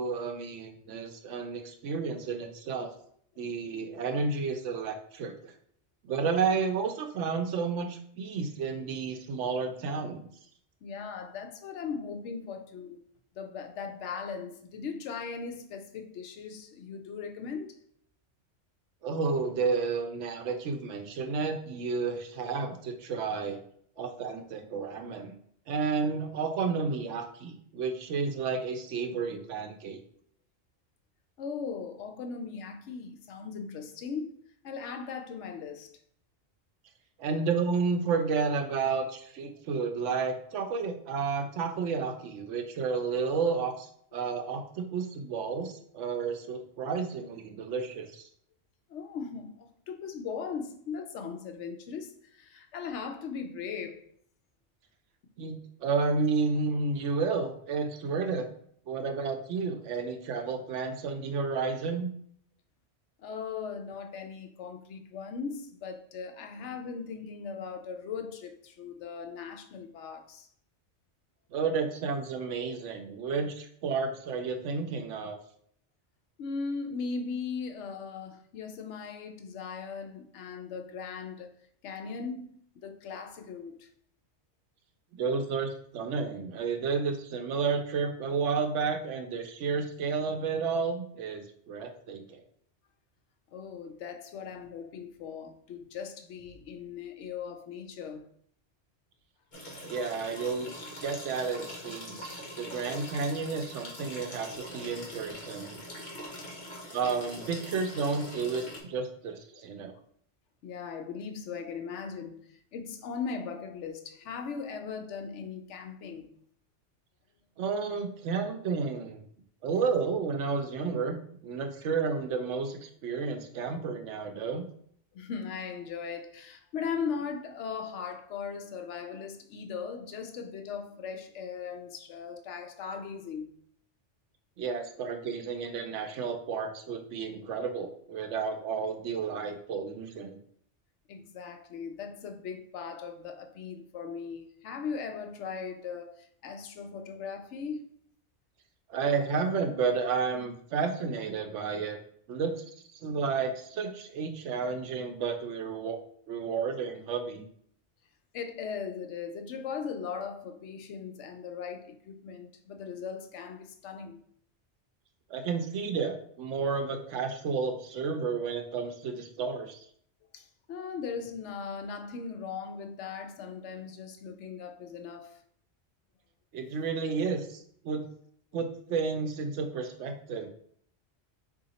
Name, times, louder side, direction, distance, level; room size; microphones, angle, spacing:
voice 1, 0.0-2.9 3.4-5.5 6.0-10.3 19.0-23.6 24.0-25.3 25.7-30.0 37.2-43.9 44.1-48.2 55.4-58.5 58.9-62.1 71.5-75.4 85.1-92.4 99.8-100.7 101.0-106.0 106.9-109.9 117.6-119.2 119.6-124.6 134.6-140.4 148.9-152.0 152.3-152.6 152.9-156.0 156.3-157.5 165.3-169.8 176.5-178.0 178.5-180.5, right 5 dB, 85° right, 1.0 m, -31 dB
voice 2, 10.8-13.0 13.4-17.8 24.0-24.1 31.4-34.4 34.6-35.9 39.5-39.6 48.9-54.0 63.2-70.5 76.4-81.6 81.8-83.9 93.5-98.3 109.5-109.6 110.6-116.3 125.1-133.5 141.1-147.9 158.3-164.2 170.3-175.4, left 6 dB, 80° left, 0.9 m, -38 dB
sound 1, 99.5-108.8, equal, 45° left, 1.0 m, -43 dB
3.8 x 2.8 x 4.0 m
omnidirectional pair, 1.2 m